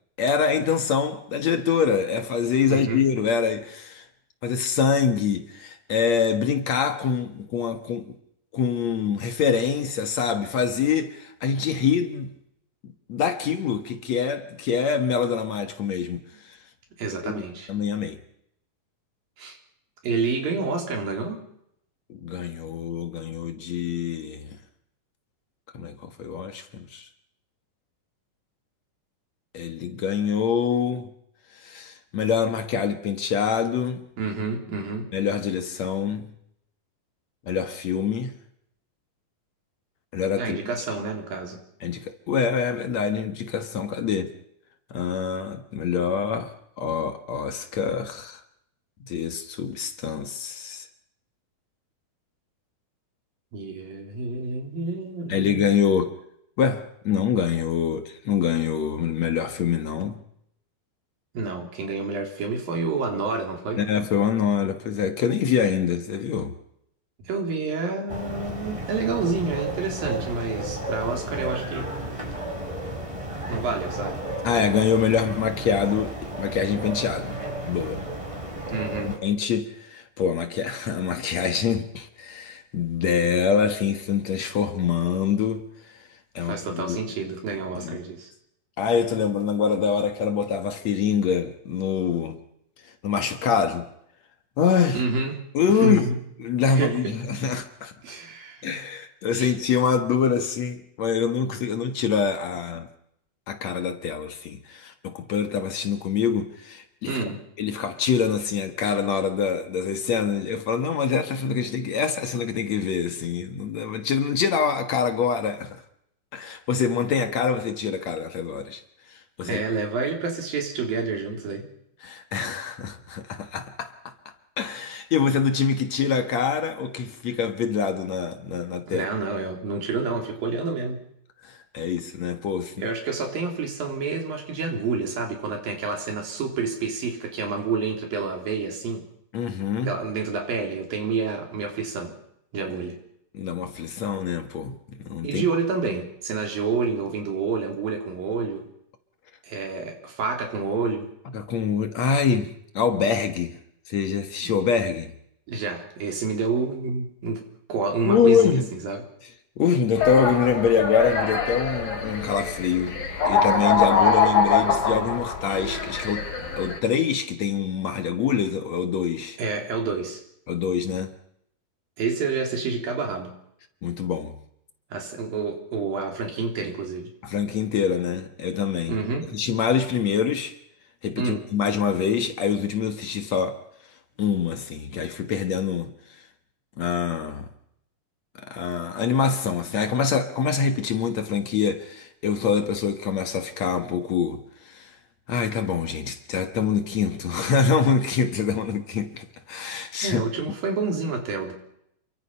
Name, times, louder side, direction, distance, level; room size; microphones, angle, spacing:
voice 1, 0.2-4.0 4.4-8.2 8.5-12.3 12.8-16.6 17.1-17.3 17.7-18.2 22.1-24.5 25.7-27.1 29.5-31.1 31.5-34.0 35.1-36.3 37.5-38.3 40.1-40.6 41.8-44.3 44.9-48.4 49.0-50.9 55.3-56.2 56.6-60.2 63.8-66.5 74.4-77.4 77.6-78.0 79.0-86.0 86.4-87.0 87.7-88.0 88.8-92.4 93.0-93.9 94.6-95.0 95.5-96.1 96.4-97.9 98.6-102.9 103.5-107.2 107.6-115.8 116.3-118.8 119.1-119.6 122.0-124.1 124.6-129.1 131.4-132.9 139.3-139.9 143.3-145.4 151.3-153.6 153.9-155.1 158.0-158.7 159.6-163.0 163.2-166.3 166.6-169.4 170.5-171.2 173.8-174.4 177.2-179.0 179.3-180.6 181.0-183.6 184.2-185.9 186.8-187.5 188.5-195.0 195.3-200.2, left 7 dB, 60° left, 2.4 m, -25 dB
voice 2, 2.7-3.0 17.0-17.7 19.4-19.6 20.0-21.4 34.2-35.1 40.4-41.6 53.5-55.8 61.4-63.9 67.2-71.9 73.5-74.2 78.7-79.2 86.4-88.3 94.9-96.2 96.7-97.2 98.0-98.8 99.3-99.5 107.1-107.4 119.4-121.7 128.9-131.1 132.8-139.1 139.8-142.1 142.5-143.0 145.2-148.7 149.4-151.1 154.4-154.5 155.5-159.0 169.4-170.2 172.0-173.3 174.9-177.1 178.9-179.3 181.2-181.5 200.0-201.5, right 4 dB, 85° right, 5.3 m, -28 dB
sound 1, 68.1-79.2, right 1 dB, 10° right, 3.9 m, -33 dB
sound 2, 160.0-166.8, left 5 dB, 75° left, 4.6 m, -23 dB
28.5 x 23.5 x 5.7 m
omnidirectional pair, 4.0 m